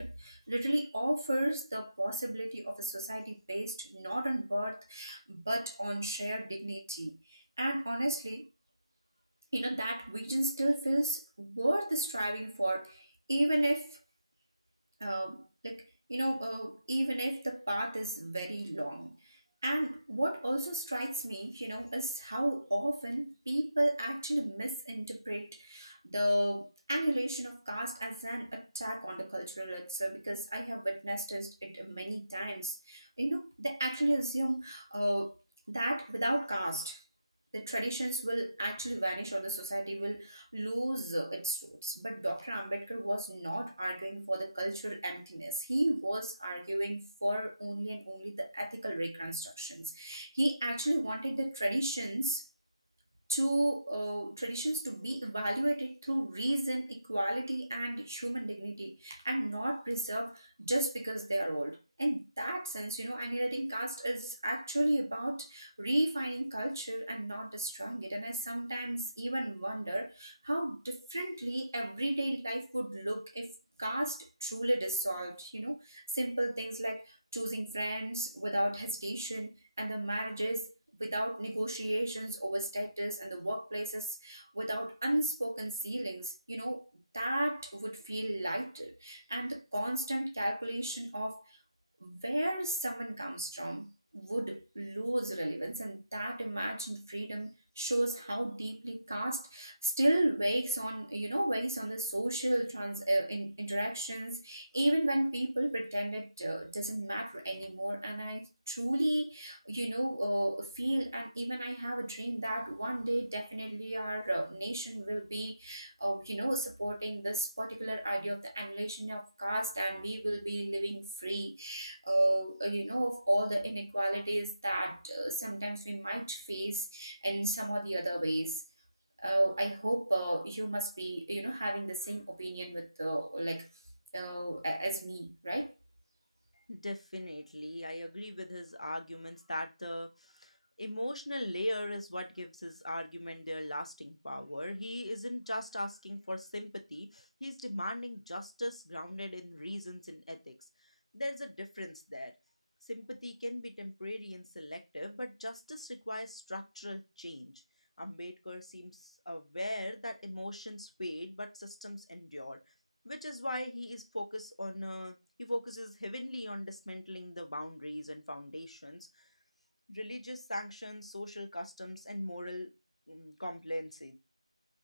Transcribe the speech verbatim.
literally offers the possibility of a society based not on birth but on shared dignity. And honestly, you know, that vision still feels worth striving for, even if uh, like you know uh, even if the path is very long. And what also strikes me, you know, is how often people actually misinterpret the annihilation of caste as an attack on the cultural itself, because I have witnessed it it many times. You know, they actually assume uh, that without caste the traditions will actually vanish or the society will lose uh, its roots. But Dr. Ambedkar was not arguing for the cultural emptiness. He was arguing for only and only the ethical reconstructions. He actually wanted the traditions to uh, traditions to be evaluated through reason, equality, and human dignity, and not preserved just because they are old. In that sense, you know, annihilating caste is actually about refining culture and not destroying it. And I sometimes even wonder how differently everyday life would look if caste truly dissolved. You know, simple things like choosing friends without hesitation, and the marriages without negotiations over status, and the workplaces without unspoken ceilings, you know, that would feel lighter. And the constant calculation of where someone comes from would lose relevance, and that imagined freedom shows how deeply caste still weighs on you know weighs on the social trans uh, in, interactions, even when people pretend it uh, doesn't matter anymore. And I truly you know uh, feel, and even I have a dream that one day definitely our uh, nation will be uh, you know supporting this particular idea of the annihilation of caste, and we will be living free uh, you know of all the inequalities that uh, sometimes we might face in some or the other ways. uh, I hope uh, you must be you know having the same opinion with uh, like uh, a- as me, right? Definitely, I agree with his arguments that the emotional layer is what gives his argument their lasting power. He isn't just asking for sympathy, he's demanding justice grounded in reasons and ethics. There's a difference there. Sympathy can be temporary and selective, but justice requires structural change. Ambedkar seems aware that emotions fade but systems endure, which is why he is focused on uh, he focuses heavily on dismantling the boundaries and foundations, religious sanctions, social customs, and moral mm, complacency.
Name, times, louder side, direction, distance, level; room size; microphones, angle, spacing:
voice 1, 0.0-8.5 9.5-14.0 15.0-19.4 19.6-35.3 35.7-37.0 37.5-52.4 53.3-73.5 73.8-80.7 81.0-86.9 87.1-91.6 92.0-128.6 129.2-133.7 134.1-135.7, right 1 dB, 25° right, 0.4 m, -33 dB
voice 2, 136.7-150.5 151.1-152.3 152.8-157.5 158.0-162.6 163.0-169.3 169.9-172.7 173.1-174.1, left 1 dB, 85° left, 0.6 m, -40 dB
3.5 x 2.6 x 2.2 m
figure-of-eight pair, 175°, 3 cm